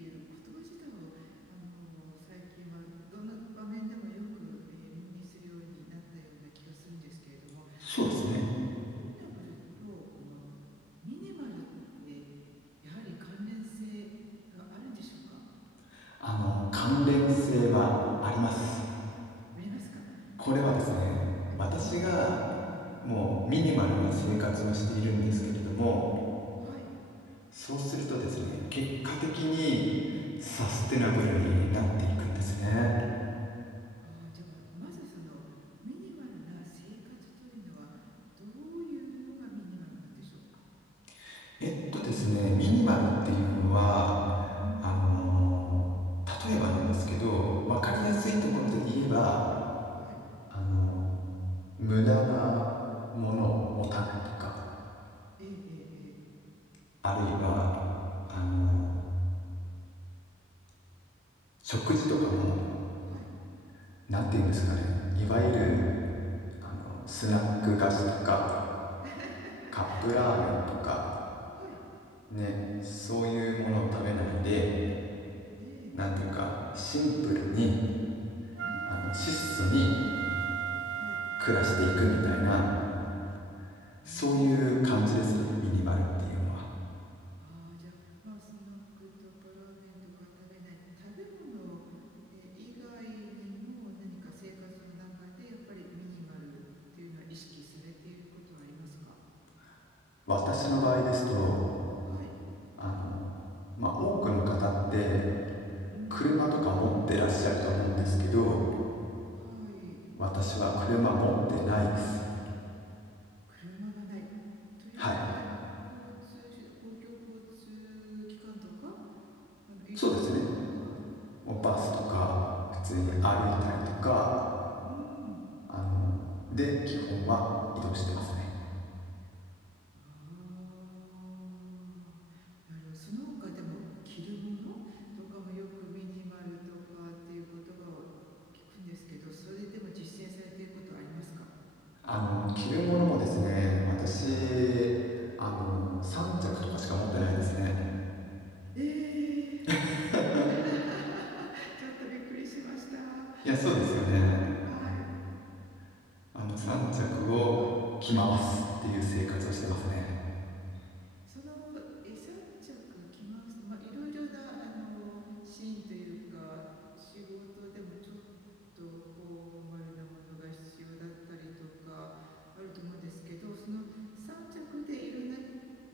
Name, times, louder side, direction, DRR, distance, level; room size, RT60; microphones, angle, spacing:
voice 1, 0.0-7.9 8.2-8.4 9.0-10.4 11.0-11.6 12.0-12.2 12.8-14.1 14.5-15.4 19.5-20.3 20.6-20.8 21.5-22.0 26.6-26.9 29.1-29.3 34.0-35.5 35.8-38.1 38.4-40.4 43.0-43.1 44.6-45.0 48.0-48.1 50.0-50.2 55.4-56.2 58.2-58.5 63.1-63.3 69.0-70.6 71.5-71.8 75.6-76.0 78.6-79.1 80.9-81.2 84.0-84.8 87.4-88.0 88.2-91.8 92.3-96.6 96.9-99.2 102.0-102.3 105.9-106.3 109.3-110.0 113.5-114.2 114.8-118.9 119.7-121.0 121.5-121.9 122.9-123.2 124.8-125.4 129.9-138.1 138.5-141.5 144.3-144.5 148.7-149.7 150.4-154.1 154.6-155.1 156.6-157.8 158.0-158.2 161.3-166.7 167.0-168.2 168.8-175.4, right 1 dB, 55° right, -3 dB, 2.7 m, -45 dB
voice 2, 7.8-8.4 15.9-17.9 18.2-18.8 20.4-21.2 21.6-22.3 23.0-26.1 27.5-32.9 41.2-45.8 46.3-49.4 50.5-51.0 51.8-52.6 53.1-54.1 54.4-54.6 57.0-57.7 58.3-58.9 61.6-62.5 64.1-64.9 65.2-65.8 66.6-68.5 69.7-70.6 70.8-71.1 72.3-72.5 72.8-74.7 75.9-77.8 78.9-79.9 81.4-82.7 84.0-86.6 100.3-101.6 102.8-103.2 103.8-105.2 106.1-108.6 110.2-112.2 115.0-115.2 119.9-120.4 121.4-122.3 122.8-124.5 125.7-126.1 126.5-127.4 127.8-128.5 142.0-144.9 145.1-147.7 149.7-150.5 153.4-154.4 156.3-157.5 158.0-160.1, equal, 80° left, -3 dB, 2.5 m, -28 dB
Wind instrument woodwind instrument, 78.6-82.8 83.4-83.5, right 8 dB, 90° right, 0.5 m, -35 dB
20.5 x 13.0 x 4.2 m, 2.7 s
head